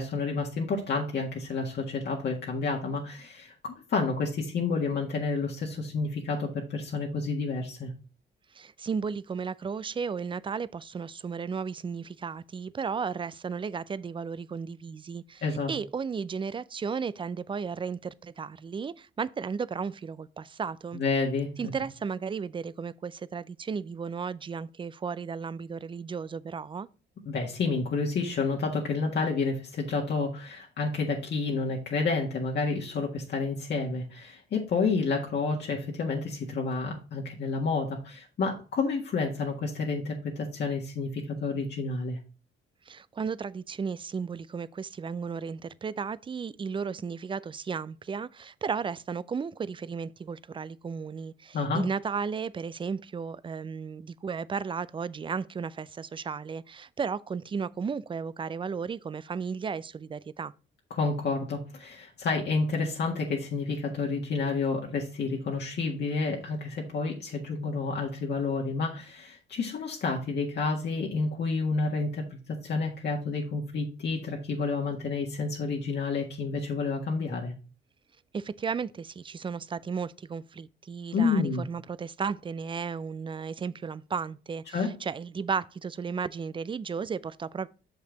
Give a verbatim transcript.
sono rimasti importanti anche se la società poi è cambiata, ma come fanno questi simboli a mantenere lo stesso significato per persone così diverse? Simboli come la croce o il Natale possono assumere nuovi significati, però restano legati a dei valori condivisi e Esatto, ogni generazione tende poi a reinterpretarli, mantenendo però un filo col passato. vedi? Ti interessa magari vedere come queste tradizioni vivono oggi anche fuori dall'ambito religioso, però? Beh sì, mi incuriosisce. Ho notato che il Natale viene festeggiato anche da chi non è credente, magari solo per stare insieme. E poi la croce effettivamente si trova anche nella moda. Ma come influenzano queste reinterpretazioni il significato originale? Quando tradizioni e simboli come questi vengono reinterpretati, il loro significato si amplia, però restano comunque riferimenti culturali comuni. Il Ah-ah, Natale, per esempio, ehm, di cui hai parlato oggi, è anche una festa sociale, però continua comunque a evocare valori come famiglia e solidarietà. concordo. Sai, è interessante che il significato originario resti riconoscibile, anche se poi si aggiungono altri valori, ma ci sono stati dei casi in cui una reinterpretazione ha creato dei conflitti tra chi voleva mantenere il senso originale e chi invece voleva cambiare? Effettivamente sì, ci sono stati molti conflitti. La Mh, riforma protestante ne è un esempio lampante, cioè? cioè il dibattito sulle immagini religiose portò proprio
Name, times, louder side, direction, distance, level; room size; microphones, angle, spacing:
voice 1, 0.0-7.9 15.4-15.7 20.9-21.5 27.2-42.2 51.5-51.8 60.9-77.5 81.1-81.6 84.7-84.9, left 4 dB, 60° left, 1.6 m, -30 dB
voice 2, 8.5-15.4 15.7-21.0 21.6-26.9 42.9-60.5 78.3-87.7, right 5 dB, 25° right, 0.4 m, -34 dB
6.6 x 5.6 x 3.9 m
cardioid pair, 90°, 20 cm